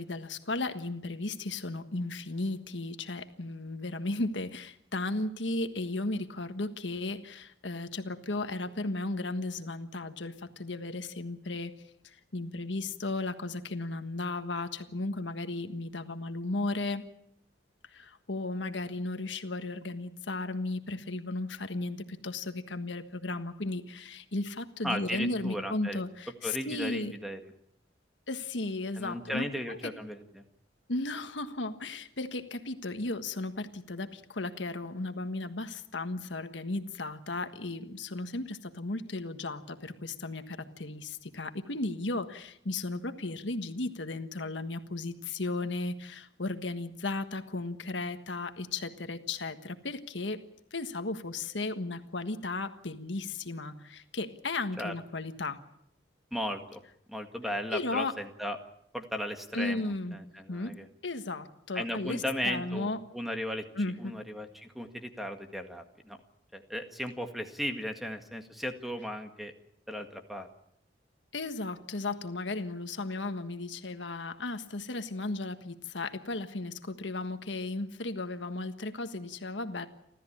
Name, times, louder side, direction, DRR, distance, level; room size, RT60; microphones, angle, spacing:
voice 1, 0.0-11.7 12.0-17.0 17.9-27.1 28.3-29.9 30.9-50.4 50.7-55.6 57.7-58.2 59.5-60.2 60.5-63.0 63.7-64.2 71.3-79.9, left 2 dB, 80° left, 8 dB, 1.5 m, -35 dB
voice 2, 24.8-26.0 26.4-27.4 29.0-30.4 54.8-54.9 56.3-56.8 57.1-58.6 58.9-60.9 61.7-63.7 64.0-66.2 66.5-69.5 69.9-70.5, equal, ahead, 5 dB, 1.8 m, -36 dB
30.0 x 13.5 x 8.7 m, 0.74 s
head